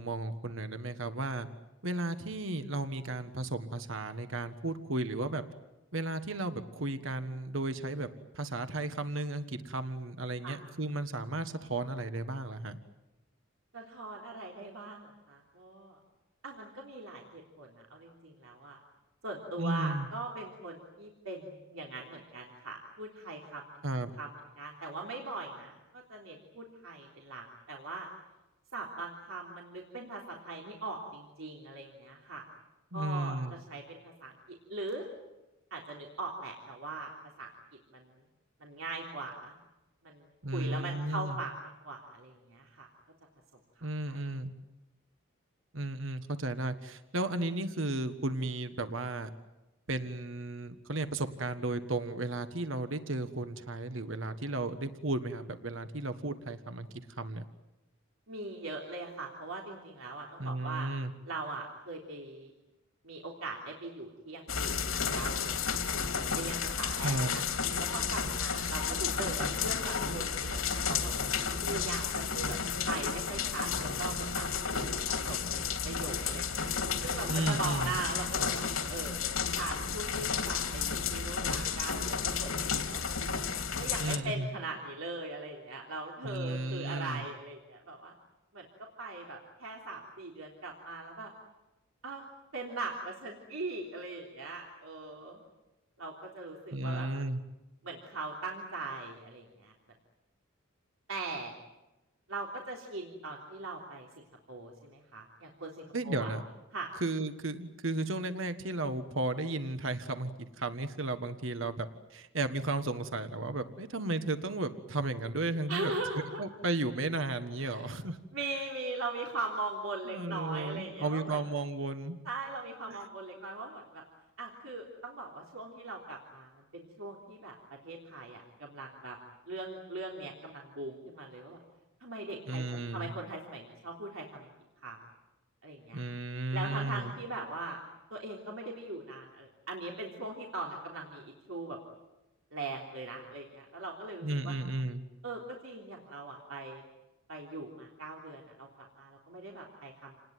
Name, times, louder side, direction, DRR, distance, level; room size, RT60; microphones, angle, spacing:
voice 1, 0.0-1.5 1.8-5.4 5.9-8.1 8.3-12.8 19.6-20.1 23.8-24.1 32.9-33.5 40.4-41.4 43.8-44.5 45.7-49.3 49.9-56.9 57.2-57.4 60.4-61.1 67.0-67.3 77.3-78.0 84.0-84.5 86.2-87.3 96.7-97.4 105.9-106.4 107.0-115.9 116.4-118.2 120.1-122.2 122.9-123.0 132.5-133.1 135.9-137.1 144.2-145.0, right 2 dB, 70° right, 10 dB, 1.5 m, -34 dB
voice 2, 13.7-16.0 16.4-18.8 19.2-23.8 24.2-28.1 28.7-32.4 32.9-34.3 34.7-35.1 35.7-37.1 37.4-37.5 37.9-38.2 38.6-39.6 40.0-42.9 43.8-44.2 58.3-60.9 61.2-62.5 63.0-67.4 67.8-71.1 71.6-72.6 72.8-76.7 77.0-79.2 79.5-83.0 83.8-88.1 88.5-91.3 92.0-92.3 92.5-95.4 96.0-97.1 97.8-99.7 101.1-101.6 102.3-106.3 106.7-106.9 115.7-116.4 117.6-117.9 118.3-121.4 122.3-124.0 124.4-127.6 127.8-129.2 129.5-131.6 132.0-132.6 132.9-134.5 134.8-135.0 135.6-136.0 136.5-137.8 138.1-141.8 142.5-144.5 145.2-146.8 147.3-150.2, right 2 dB, 90° right, -1 dB, 3.5 m, -40 dB
sound 1, 64.5-84.2, left 6 dB, 85° left, 3.0 m, -32 dB
29.0 x 19.5 x 9.5 m, 1.0 s
head